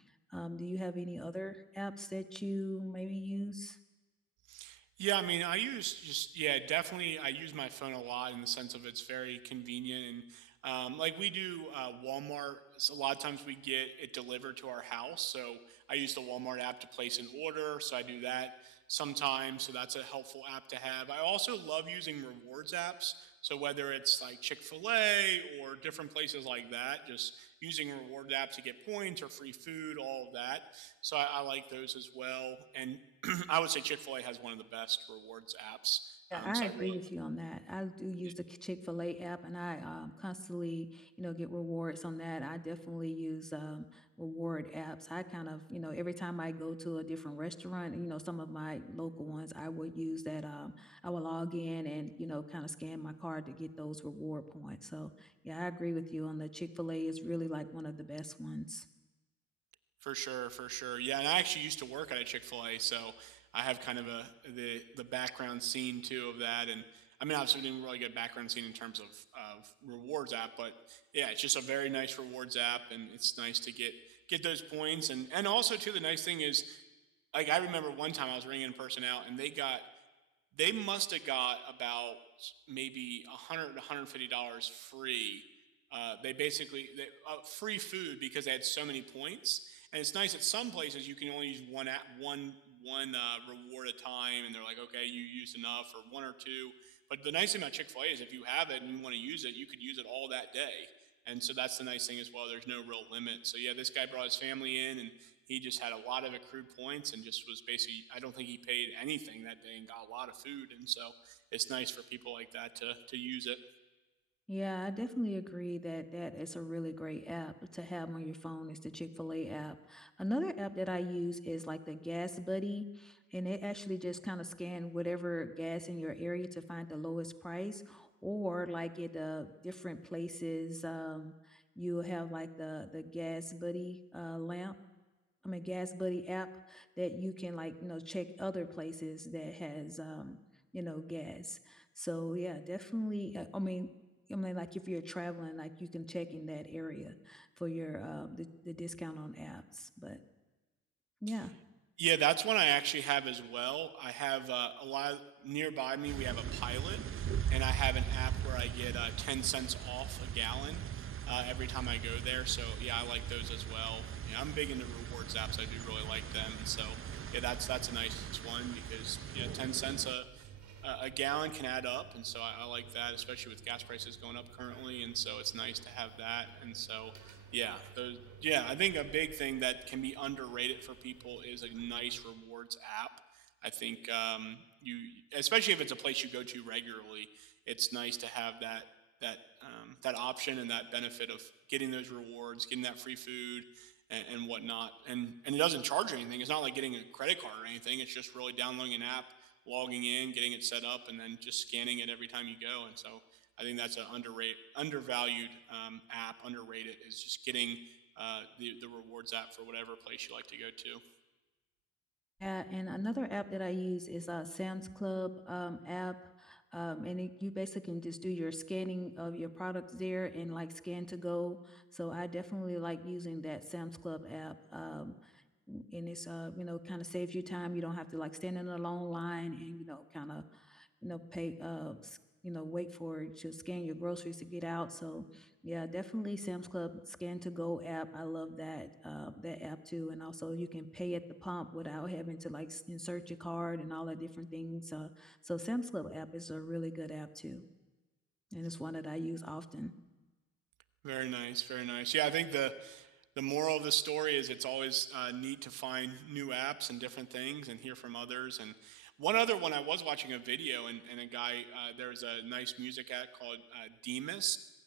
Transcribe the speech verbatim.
Um, do you have any other apps that you maybe use? Yeah, I mean, I use just yeah, definitely. I use my phone a lot in the sense of it's very convenient and um, like we do uh, Walmart. So a lot of times we get it delivered to our house, so I use the Walmart app to place an order. So I do that sometimes. So that's a helpful app to have. I also love using rewards apps. So whether it's like Chick Fil A or different places like that, just using reward apps to get points or free food, all of that. So I, I like those as well. And I would say Chick Fil A has one of the best rewards apps. Yeah, Um, I so I agree really, with you on that. I do use the Chick-fil-A app and I um, constantly, you know, get rewards on that. I definitely use um, reward apps. I kind of, you know, every time I go to a different restaurant, you know, some of my local ones, I would use that. Um, I will log in and, you know, kind of scan my card to get those reward points. So, yeah, I agree with you on the Chick-fil-A is really like one of the best ones. For sure, for sure. Yeah, and I actually used to work at a Chick-fil-A, so I have kind of a the the background scene too of that. And I mean, obviously, we didn't really get background scene in terms of of rewards app, but yeah, it's just a very nice rewards app, and it's nice to get get those points. And and also too, the nice thing is, like I remember one time I was ringing a person out, and they got they must have got about maybe a hundred, a hundred fifty dollars free. Uh, they basically they, uh, free food because they had so many points. And it's nice at some places you can only use one at one one uh, reward at a time, and they're like, okay, you used enough or one or two. But the nice thing about Chick Fil A is if you have it and you want to use it, you could use it all that day. And so that's the nice thing as well. There's no real limit. So yeah, this guy brought his family in, and he just had a lot of accrued points, and just was basically, I don't think he paid anything that day and got a lot of food. And so it's nice for people like that to to use it. Yeah, I definitely agree that that is a really great app to have on your phone is the Chick-fil-A app. Another app that I use is like the Gas Buddy, and it actually just kind of scan whatever gas in your area to find the lowest price. Or like at the different places, um, you have like the the Gas Buddy uh, lamp. I mean, Gas Buddy app that you can like, you know, check other places that has, um, you know, gas. So yeah, definitely. uh, I mean, I mean, like if you're traveling, like you can check in that area for your uh, the, the discount on apps. But yeah, Yeah, that's one I actually have as well. I have uh, a lot of, nearby me. We have a Pilot, and I have an app where I get uh, ten cents off a gallon uh, every time I go there. So yeah, I like those as well. Yeah, I'm big into rewards apps. I do really like them. So yeah, that's that's a nice one because yeah, ten cents a a a gallon can add up, and so I, I like that, especially with gas prices going up currently. And so it's nice to have that. And so yeah, those, yeah, I think a big thing that can be underrated for people is a nice rewards app. I think um, you, especially if it's a place you go to regularly, it's nice to have that that um, that option and that benefit of getting those rewards, getting that free food and, and whatnot. And and it doesn't charge you anything. It's not like getting a credit card or anything. It's just really downloading an app, logging in, getting it set up, and then just scanning it every time you go. And so I think that's an underrated, undervalued um, app. Underrated is just getting uh, the the rewards app for whatever place you like to go to. Uh, and another app that I use is uh, Sam's Club um, app. Um, and it, you basically can just do your scanning of your products there and like scan to go. So I definitely like using that Sam's Club app. Um, and it's, uh, you know, kind of saves you time. You don't have to like stand in a long line and, you know, kind of, you know, pay, uh, s- you know, wait for it to scan your groceries to get out. So yeah, definitely Sam's Club Scan to Go app. I love that uh, that app too. And also you can pay at the pump without having to like s- insert your card and all the different things. Uh, so Sam's Club app is a really good app too, and it's one that I use often. Very nice, very nice. Yeah, I think the the moral of the story is it's always uh, neat to find new apps and different things and hear from others. And one other one, I was watching a video and, and a guy, uh, there's a nice music app called uh, Demus.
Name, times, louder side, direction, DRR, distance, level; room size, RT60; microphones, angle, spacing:
voice 1, 0.3-3.8 36.3-58.8 114.5-134.7 135.4-140.4 140.7-143.9 144.3-150.2 151.2-151.5 212.4-225.3 225.7-232.2 232.4-247.6 248.5-249.9, equal, ahead, 7 dB, 1.6 m, -40 dB
voice 2, 4.5-37.0 38.2-38.3 60.0-76.8 77.3-79.8 80.6-85.4 85.9-100.9 101.2-113.6 152.0-170.4 170.8-183.1 183.6-188.8 189.2-203.2 203.6-207.8 208.2-211.0 251.0-253.1 253.4-264.6, right 14 dB, 90° right, 13 dB, 1.1 m, -37 dB
sound 1, 156.1-170.1, right 9 dB, 45° right, 0.8 m, -39 dB
sound 2, 167.0-182.3, right 6 dB, 70° right, 3.8 m, -55 dB
23.0 x 20.0 x 9.8 m, 1.2 s
cardioid pair, 90°, 30 cm